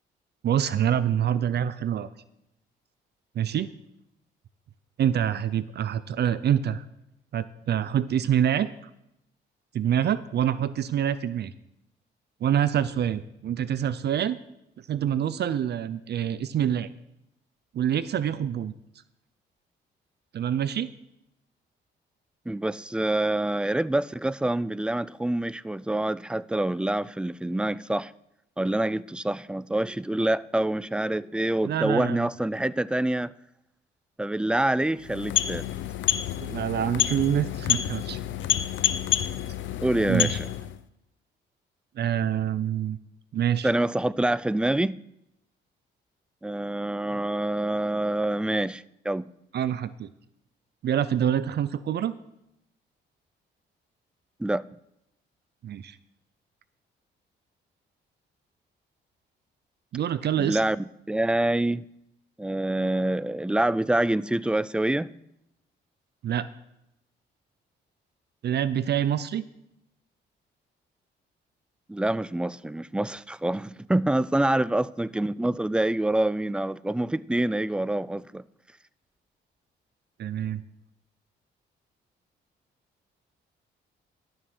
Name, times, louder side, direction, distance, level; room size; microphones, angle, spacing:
voice 1, 0.4-2.1 3.4-3.7 5.0-6.8 7.3-8.7 9.7-11.5 12.4-14.4 14.9-16.9 17.7-18.7 20.3-20.9 31.6-32.3 36.4-38.2 40.1-40.4 42.0-43.0 43.3-43.7 49.5-50.1 50.8-52.2 55.6-56.0 59.9-60.6 66.2-66.5 68.4-69.5 80.2-80.6, right 9 dB, 55° right, 0.6 m, -26 dB
voice 2, 22.5-28.1 28.6-33.3 34.2-35.6 39.8-40.5 43.6-44.9 46.4-49.3 54.4-54.6 60.4-61.8 62.4-65.1 71.9-78.4, right 1 dB, 5° right, 0.3 m, -26 dB
sound 1, 35.0-40.8, left 12 dB, 75° left, 0.7 m, -28 dB
12.5 x 7.8 x 6.2 m
cardioid pair, 90°, 20 cm